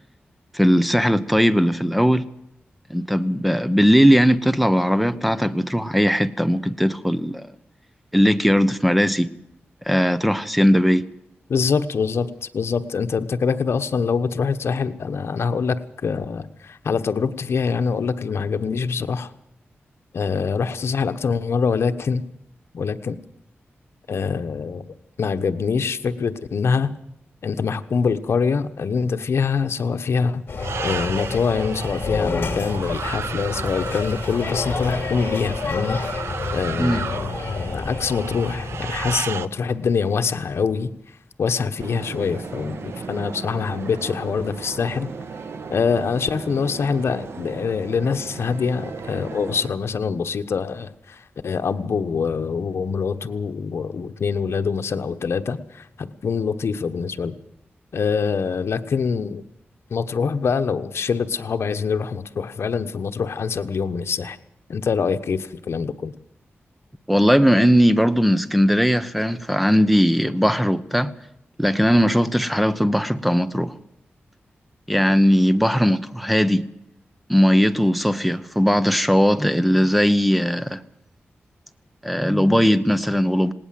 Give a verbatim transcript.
في الساحل الطيب اللي في الأول. انت ب... بالليل يعني بتطلع بالعربية بتاعتك، بتروح أي حتة، ممكن تدخل الليك يارد في مراسي، آه، تروح هاسيندا باي. بالظبط بالظبط بالظبط. انت انت كده كده اصلا لو بتروح الساحل، انا انا هقول لك آه، على تجربتي فيها يعني، اقول لك اللي ما عجبنيش بصراحه. آه، رحت الساحل اكتر من مره، ولكن ولكن آه، ما عجبنيش فكره انها انت محكوم بالقريه اللي انت فيها، سواء فيها آه، مطاعم، سواء فيها مكان للحفله، سواء الكلام ده كله، بس انت محكوم بيها، فاهمني؟ مم. عكس مطروح. يعني حاسس ان مطروح الدنيا واسعة قوي، واسعة فيها شوية. ف- فانا بصراحة ما حبيتش الحوار ده في الساحل. آه، انا شايف ان هو الساحل ده ل- لناس هادية، آه، أسرة مثلا بسيطة، آه، آه، أب و- ومراته و- واتنين ولاده مثلا أو ثلاثة، هتكون لطيفة بالنسبة لهم. آه، لكن مطروح بقى، لو في شلة صحاب عايزين يروحوا مطروح فعلا، فمطروح أنسب ليهم من الساحل. أنت رأيك إيه في الكلام ده كله؟ والله بما اني برضو من اسكندرية فاهم، فعندي بحر وبتاع، لكن انا ما شفتش في حلاوة البحر بتاع مطروح. يعني بحر مطروح هادي، ميته صافية في بعض الشواطئ اللي زي آه، الأبيض مثلا،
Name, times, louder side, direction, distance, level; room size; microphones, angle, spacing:
voice 1, 0.5-2.3 2.9-7.5 8.1-9.3 9.9-11.1 36.8-37.0 67.1-71.1 71.6-73.7 74.9-76.7 77.3-80.8 82.0-83.5, equal, ahead, 1.0 m, -18 dB
voice 2, 11.5-12.3 12.5-19.3 20.1-22.2 22.7-23.2 24.1-24.9 25.2-26.9 27.4-30.4 30.8-36.2 36.5-40.9 41.4-45.1 45.7-57.4 57.9-59.4 59.9-64.4 64.7-66.1, left 5 dB, 75° left, 1.2 m, -24 dB
sound 1, 30.5-39.2, left 3 dB, 55° left, 3.1 m, -29 dB
sound 2, 30.6-39.5, right 6 dB, 90° right, 0.7 m, -33 dB
sound 3, 41.8-49.7, right 4 dB, 70° right, 1.7 m, -36 dB
19.5 x 18.5 x 7.7 m
wide cardioid pair, 110°, 4 cm